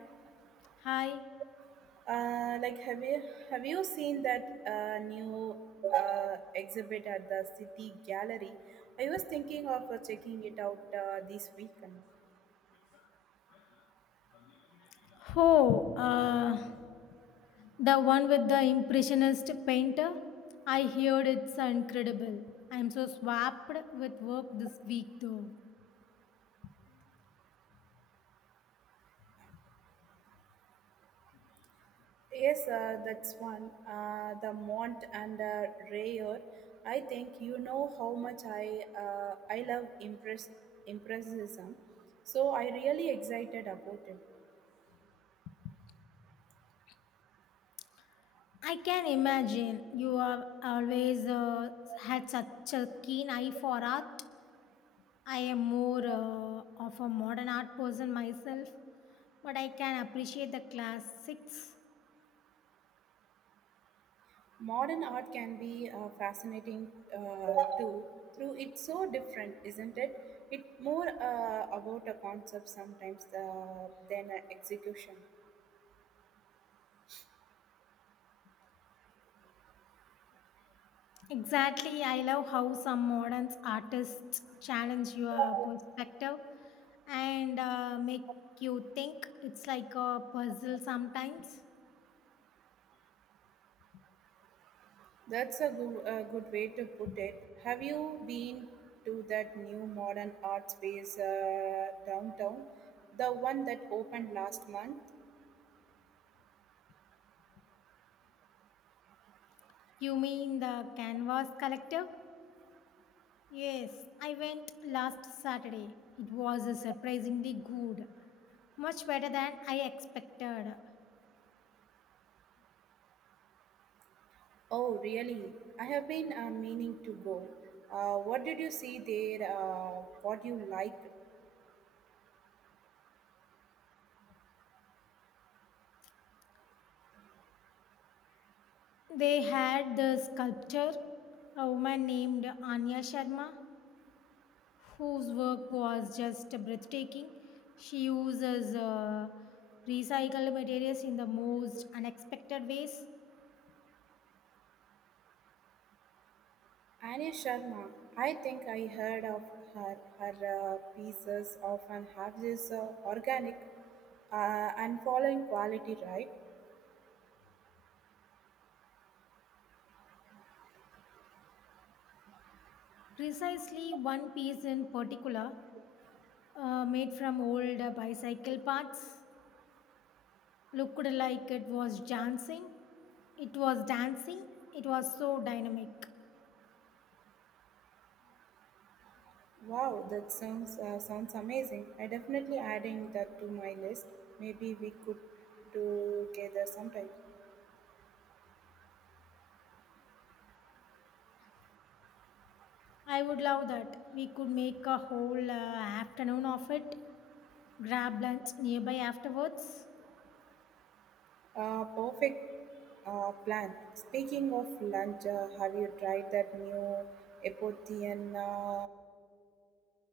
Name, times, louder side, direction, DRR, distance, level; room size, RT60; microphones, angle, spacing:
voice 1, 0.8-1.2 15.2-16.7 17.6-20.2 20.7-22.4 22.7-25.5 48.6-51.7 52.0-54.0 55.3-58.7 59.4-61.7 81.3-84.1 84.6-85.8 86.2-86.4 87.1-88.2 88.6-89.2 89.4-91.4 97.1-97.2 110.0-112.1 113.5-113.9 114.2-115.1 115.4-115.9 116.2-118.0 118.8-119.9 120.4-120.8 139.1-141.0 141.6-143.5 144.8-147.3 147.8-149.3 149.9-152.1 152.5-153.0 173.2-175.5 176.5-178.9 180.7-182.7 183.4-184.4 184.7-185.9 203.1-203.9 204.1-206.8 207.8-209.5, left 11 dB, 90° left, 14 dB, 1.0 m, -33 dB
voice 2, 2.1-3.3 3.5-5.6 5.8-7.5 7.8-8.5 9.0-12.0 32.3-36.4 36.8-40.5 40.9-41.7 42.3-44.2 51.9-52.0 56.1-56.2 64.6-68.0 68.4-70.1 70.5-74.4 74.7-75.1 77.1-77.2 85.3-85.7 95.3-97.3 97.6-98.7 99.1-102.6 103.2-104.9 124.7-125.5 125.8-127.5 127.9-130.9 151.7-151.8 157.0-157.9 158.2-159.4 159.7-163.5 164.3-166.3 182.1-182.2 189.6-194.0 194.4-195.2 195.7-197.1 211.5-212.3 213.1-213.7 214.1-217.0 217.4-218.9, right 10 dB, 60° right, 13 dB, 1.0 m, -36 dB
23.0 x 20.5 x 6.3 m, 2.5 s
cardioid pair, 155°, 0 cm